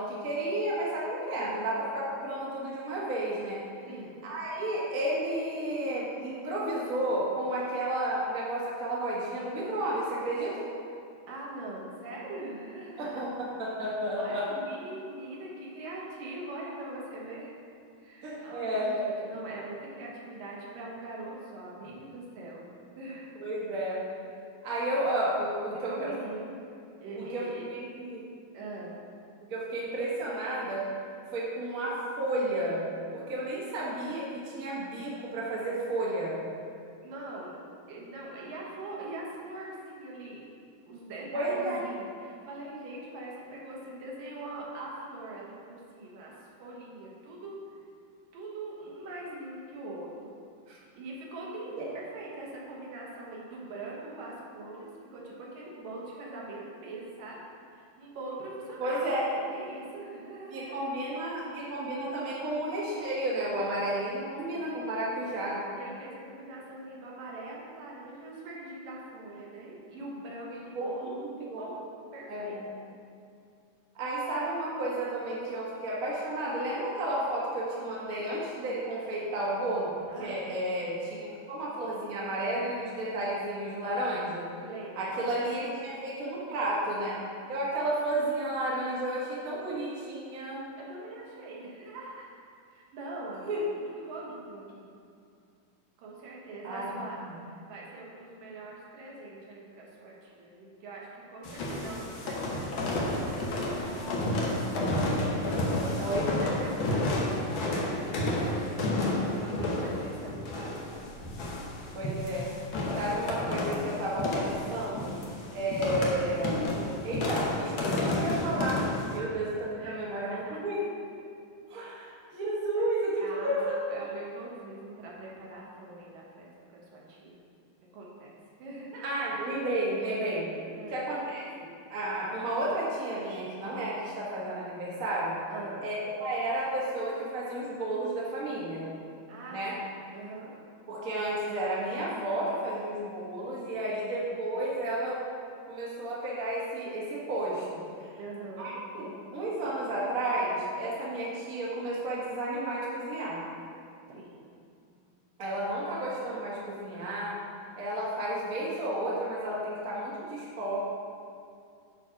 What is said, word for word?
que queria, mas sabe como que é? Não dá pra ficar comprando tudo de uma vez, né? Hum. Aí ele improvisou com aquela negócio, aquela rodinha do micro-ondas, você acredita? Ah, não, sério? Olha, menina, que criativo, olha pra você ver. Olha, É, gente, não é muita criatividade para um garoto só, amigo do céu. pois é. Aí eu, ó, o, o que eu, Ele, o que eu ele, fiquei, ah, o que eu fiquei impressionada foi com a folha, porque eu nem sabia que tinha bico para fazer folha. não, e- não, e a flor, e as florzinhas ali, os Pois é. detalhezinhos. Falei, gente, parece que pegou assim, desenhou a, a flor ali por cima, as folhinhas, tudo, tudo um mais lindo que o outro. E ficou lindo, perfeito essa combinação aí do branco com as cores. Ficou tipo aquele bolo de casamento mesmo, sabe? Um bolo Pois profissional. é. É isso. E combina, e combina também com o recheio, né? O amarelinho combina com maracujá. E a- essa combinaçãozinha do amarelo, do laranja e os verdinhos da folha, né? E o branco do Ficou bolo muito ficou bom. perfeito. É. Aí sabe uma coisa também que eu fiquei apaixonada? Lembra aquela foto que eu te mandei antes dele confeitar o bolo? Que Ah, é, é, tinha tipo uma florzinha amarela e uns detalhezinhos de laranja. lembro. Aquilo ali ele tinha feito no prato, né? Eu aquela florzinha laranja eu achei tão bonitinha. Eu também achei. Não, tudo ficou lindo aqui. Com certeza a sua Ah, vai ser um dos melhores presentes ali para sua tia, viu? Porque eu acho que com certeza ela não vai esquecer. pois é. Pois é. Sabe uma coisa que eu tava pensando? É... Eita, esqueci o que eu ia falar. Meu Deus, tá minha memória é muito ruim. Jesus, eu tenho que Calma, lembrar. é o nervosismo para preparar também da festa para sua tia. Acontece. Ah, lembrei, lembrei. O que Ah, acontece? Ah, uma outra tia minha, que não é a que está fazendo aniversário, ah, é, ela era a pessoa que fazia os bolos da família, ah, né? sim. Aham. Porque antes era a minha avó que fazia os bolos, e aí depois ela começou a pegar esse, esse posto. Aham. Uns anos atrás, essa minha tia começou a desanimar de cozinhar. Sim. Ela não tá gostando mais de cozinhar, ela faz vez ou outra, mas ela tem que estar muito disposta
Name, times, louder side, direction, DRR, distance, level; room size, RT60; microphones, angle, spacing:
voice 1, 0.0-3.6 4.2-10.7 13.0-14.5 18.2-19.1 23.3-24.0 24.6-26.1 27.2-28.2 29.5-30.9 31.3-32.8 33.1-36.4 41.3-41.8 50.7-50.8 51.8-51.9 58.8-59.3 60.5-65.8 70.7-71.7 72.3-72.6 73.9-84.5 85.0-87.2 87.5-90.7 93.5-93.6 96.6-97.1 106.0-106.6 111.9-112.5 112.9-115.2 115.5-116.7 117.0-120.8 121.7-123.8 129.0-130.5 130.9-131.5 131.9-135.3 135.8-138.9 139.5-139.7 140.9-145.2 145.7-148.1 148.6-153.4 155.4-157.4 157.8-160.8, right 1 dB, 40° right, -6 dB, 1.3 m, -32 dB
voice 2, 1.3-1.8 3.9-4.2 11.3-13.2 14.1-17.5 18.0-23.3 24.4-24.5 24.9-25.0 25.7-26.6 27.0-27.6 28.5-29.0 37.0-37.5 37.9-40.4 40.9-46.3 46.6-47.6 48.3-50.3 51.0-57.4 57.7-60.9 64.7-64.8 65.8-71.8 72.1-72.6 80.1-80.5 84.6-85.5 90.8-92.3 92.7-93.7 94.0-94.9 96.0-97.2 97.5-104.8 105.4-110.9 119.8-120.6 122.8-122.9 123.1-127.3 127.9-129.1 130.8-131.1 135.5-135.9 139.3-140.5 143.8-144.3 148.1-148.7 154.1-154.4, right 2 dB, 80° right, -4 dB, 3.0 m, -42 dB
sound 1, 101.4-119.2, left 1 dB, 80° left, 1.1 m, -31 dB
9.0 x 4.3 x 5.9 m, 2.4 s
omnidirectional pair, 3.8 m